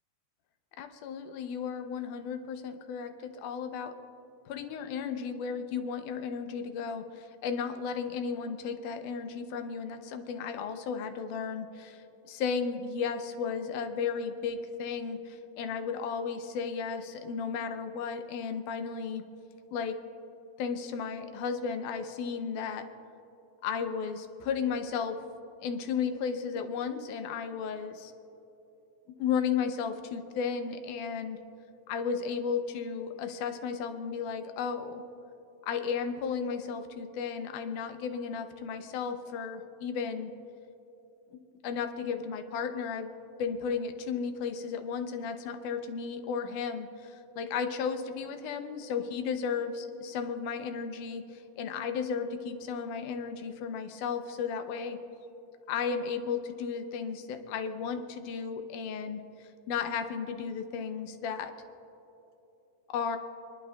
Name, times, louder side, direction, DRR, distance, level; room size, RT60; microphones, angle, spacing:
voice 1, 0.8-3.9 4.5-19.2 19.7-20.0 20.6-22.8 23.6-25.2 25.6-28.1 29.2-31.4 31.9-35.0 35.6-40.3 41.6-43.1 43.4-55.0 55.7-59.2 59.7-61.5 62.9-63.2, left 6 dB, 90° left, 7 dB, 2.3 m, -34 dB
29.5 x 11.0 x 2.3 m, 3.0 s
omnidirectional pair, 3.5 m